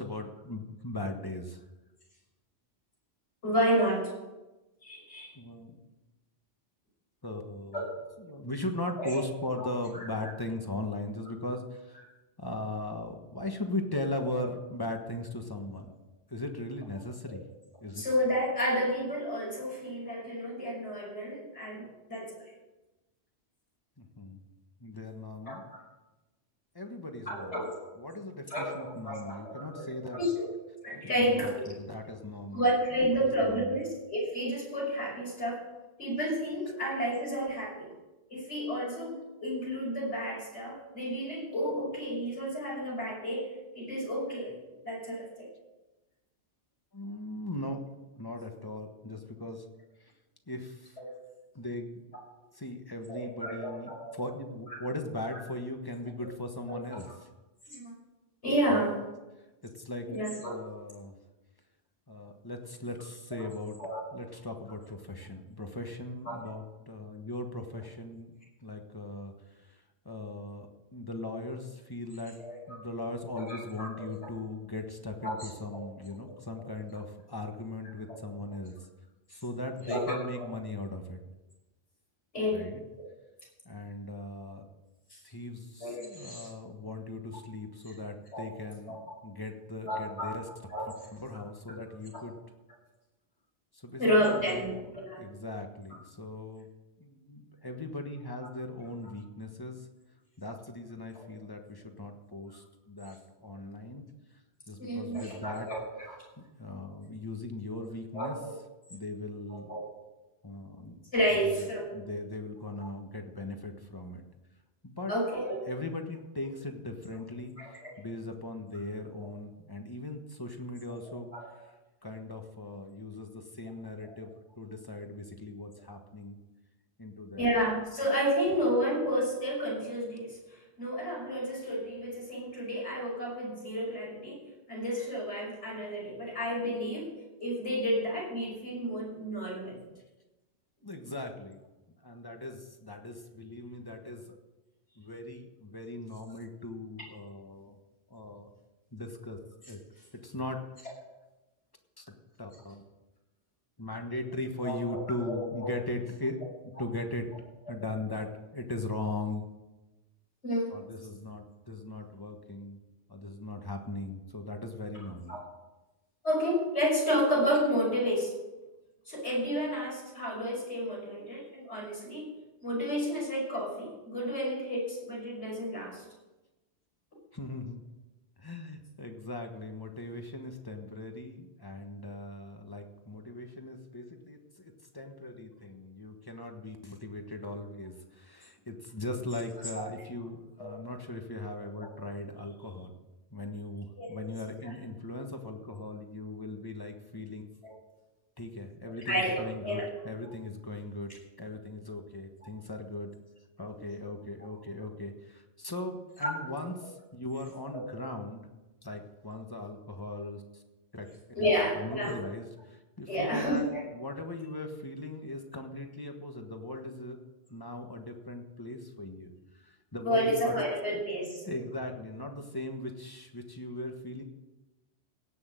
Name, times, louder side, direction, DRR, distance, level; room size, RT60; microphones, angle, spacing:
voice 1, 0.0-1.6 5.3-5.8 7.2-7.8 8.2-12.0 12.4-15.9 16.3-17.4 17.8-18.0 24.0-24.4 24.8-25.6 26.7-27.7 28.0-30.2 31.0-32.6 33.4-33.8 46.9-47.9 48.2-49.6 50.0-50.1 50.5-51.0 51.5-52.0 52.5-57.0 58.7-58.9 59.6-61.1 62.1-63.8 64.1-68.3 68.6-72.4 72.7-78.7 79.3-81.2 82.5-82.8 83.6-84.6 85.2-89.0 89.2-90.4 91.1-92.4 93.7-94.9 95.2-96.7 97.0-99.9 100.4-104.0 104.7-105.7 106.4-108.4 108.9-109.7 110.4-110.9 111.3-111.6 111.9-114.2 114.8-115.1 115.7-121.7 122.0-126.4 127.0-127.4 140.8-141.6 142.0-144.4 145.0-147.8 148.1-148.5 148.9-149.4 149.7-149.8 150.2-150.6 152.0-152.1 152.4-152.8 153.8-156.4 156.8-157.3 157.7-159.4 160.7-162.8 163.1-165.4 177.3-177.8 178.4-193.0 193.3-197.5 198.4-201.1 201.4-203.1 203.6-208.4 208.8-210.6 210.9-211.1 211.4-217.2 217.5-220.5 220.9-221.0 221.4-224.2, left 2 dB, 20° left, 5 dB, 1.4 m, -39 dB
voice 2, 3.4-4.1 4.8-5.3 7.7-7.8 9.0-9.3 10.2-10.3 17.3-17.4 18.0-22.4 25.5-25.6 27.3-27.7 28.5-30.5 30.8-31.6 32.5-35.6 36.0-37.9 38.3-39.1 39.4-43.5 43.7-44.5 44.8-45.5 51.0-51.1 53.1-54.2 57.7-57.8 58.4-58.9 60.1-60.7 63.8-64.0 66.3-66.4 72.4-72.5 73.3-74.1 75.2-75.8 76.2-76.3 78.1-78.2 79.8-80.2 82.3-82.6 85.1-85.2 85.8-86.5 88.3-88.4 88.9-89.0 89.9-90.3 90.7-90.8 94.0-95.2 104.8-106.2 108.1-108.5 109.5-109.8 111.1-112.0 115.1-115.6 117.6-117.9 121.1-121.5 124.1-124.2 127.4-130.4 130.8-137.1 137.4-139.8 154.6-155.0 155.3-155.7 160.4-160.7 165.3-165.4 166.2-168.3 169.1-172.3 172.6-176.0 189.7-189.8 190.6-190.7 194.0-194.2 197.6-197.7 199.1-199.9 206.2-206.5 207.7-207.8 211.3-212.1 213.1-213.8 220.0-221.4, equal, 80° left, -3 dB, 6.2 m, -31 dB
17.0 x 6.3 x 7.7 m, 1.1 s
omnidirectional pair, 1.1 m